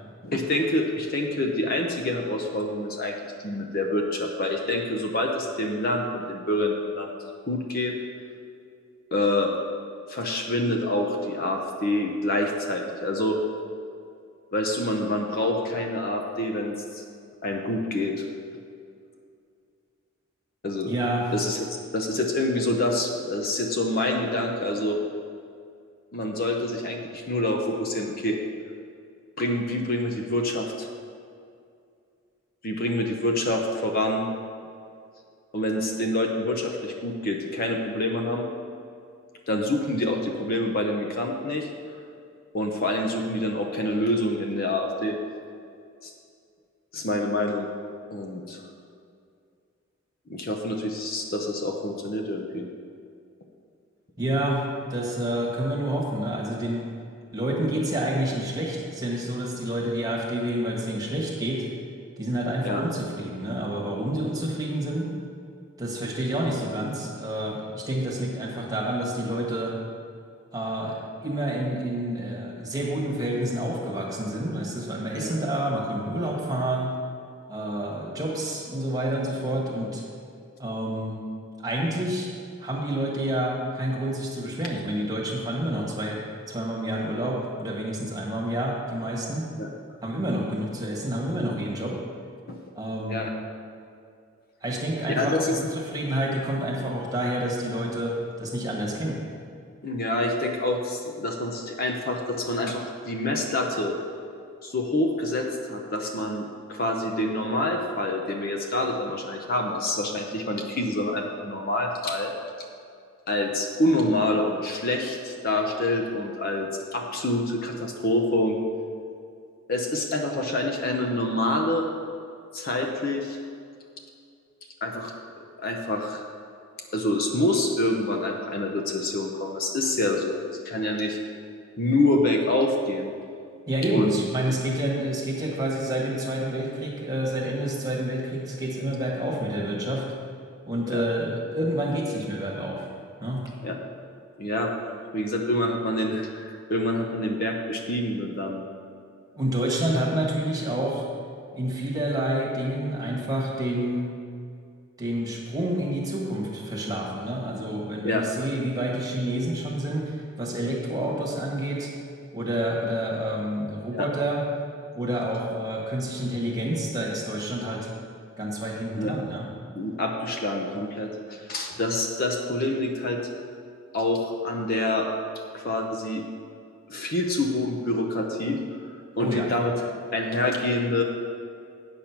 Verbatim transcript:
Ich denke ich denke, die einzige Herausforderung ist eigentlich die mit der Wirtschaft, weil ich denke, sobald es dem Land und den Bürgern im Land gut geht, äh, verschwindet auch die AfD gleichzeitig. Also, weißt du, man man braucht keine AfD, wenn's einem gut geht. Also, das Ja. ist jetzt das ist jetzt irgendwie so das das ist jetzt so mein Gedanke. Also, man sollte sich eigentlich nur darauf fokussieren: „Okay, bringen wie bringen wir die Wirtschaft wie bringen wir die Wirtschaft voran?“ Und wenn's den Leuten wirtschaftlich gut geht, die keine Probleme haben, dann suchen die auch die Probleme bei den Migranten nicht und vor allen Dingen suchen die dann auch keine Lösung in der AfD. Das ist meine Meinung und ich hoffe natürlich, dass dass das auch funktioniert irgendwie. Ja, das, äh, können wir nur hoffen, ne? Also, den Leuten geht's ja eigentlich nicht schlecht. Ist ja nicht so, dass die Leute die AfD wählen, weil's denen schlecht geht. Die sind halt einfach Ja. unzufrieden, ne? Aber warum die unzufrieden sind, das verstehe ich auch nicht so ganz. Äh, ich denke, das liegt einfach daran, dass die Leute, äh, immer in in, äh, sehr guten Verhältnissen aufgewachsen sind. Weißt du, es war immer Essen da, man konnte in Urlaub fahren, äh, Jobs und so weiter und so fort. Und, ähm, eigentlich haben die Leute ja keinen Grund, sich zu beschweren. Ich meine, die Deutschen fahren immer noch zwei zweimal im Jahr in Urlaub oder wenigstens einmal im Jahr, die meisten, Ja. haben immer noch genug zu essen, haben immer noch ihren Job. Ähm, Ja. aber ich denke Ja, einfach, das die ist Unzufriedenheit, die kommt einfach auch daher, dass die Leute das nicht anders kennen. Ja, ich denke auch, dass dass man sich einfach dass man einfach die Messlatte so hoch gesetzt hat, dass man quasi den Normalfall, den wir jetzt grade dann wahrscheinlich haben, das ist wahrscheinlich nicht mal 'ne Krise, sondern einfach 'n Normalfall, als unnormal und schlecht darstellt und als absolute Katastrophe und es ist einfach wahrscheinlich eine normale, zeitlich einfach einfach also, es muss irgendwann einfach eine Rezession kommen. Es ist ja so. Es kann ja nicht nur bergauf gehen. Ja, eben. Und Ich meine, es geht ja es geht ja quasi seit dem Zweiten Weltkrieg äh, seit Ende des Zweiten Weltkriegs geht's immer bergauf mit der Wirtschaft und, Ja. äh, irgendwann geht's nicht mehr bergauf, ne? Ja. Ja, wie gesagt, irgendwann hat man den irgendwann hat man den Berg bestiegen und dann Und Deutschland hat natürlich auch in vielerlei Dingen einfach den den Sprung in die Zukunft verschlafen, ne? Also, wenn wenn ich Ja. sehe, wie weit die Chinesen schon sind, was Elektroautos angeht oder oder, ähm, Ja. Roboter oder auch, äh, künstliche Intelligenz, da ist Deutschland halt ganz weit hinten Ja. dran, ne? Abgeschlagen komplett. Das das Problem liegt halt auch an der quasi viel zu hohen Bürokratie Oh und die ja. damit einhergehende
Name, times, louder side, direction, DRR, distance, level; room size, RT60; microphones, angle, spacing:
voice 1, 0.2-3.2 3.4-7.1 7.5-7.9 9.1-9.5 10.1-13.4 14.5-17.0 17.4-18.3 20.6-20.9 21.3-25.0 26.1-28.4 29.4-30.9 32.6-34.3 35.5-38.5 39.5-41.7 42.5-45.2 46.0-46.1 46.9-47.7 48.1-48.6 50.3-52.7 62.6-62.8 75.1-75.3 89.6-89.7 92.5-92.6 93.1-93.3 95.2-95.6 99.8-104.0 104.6-112.3 113.3-118.6 119.7-121.9 122.5-123.4 124.8-125.1 125.6-126.2 126.9-131.2 131.8-133.1 133.9-134.1 140.9-141.0 143.6-143.8 144.4-144.7 145.1-148.7 158.0-158.5 163.9-164.1 169.0-169.1 169.8-173.2 173.9-175.1 175.5-176.2 176.9-178.6 178.9-181.0, left 1 dB, 45° left, 2 dB, 0.8 m, -26 dB
voice 2, 20.9-21.3 54.2-54.6 54.9-56.9 57.3-61.7 62.2-65.1 65.8-69.8 70.5-76.9 77.5-80.0 80.6-81.2 81.6-82.3 82.6-86.2 86.5-89.5 90.0-92.0 92.7-93.3 94.6-99.2 133.7-140.1 140.6-142.9 143.2-143.5 149.4-151.1 151.5-154.1 155.0-161.9 162.3-164.4 164.9-167.9 168.4-169.5 179.2-179.5, right 1 dB, 20° right, -2 dB, 1.5 m, -28 dB
8.7 x 6.4 x 5.8 m, 2.3 s
head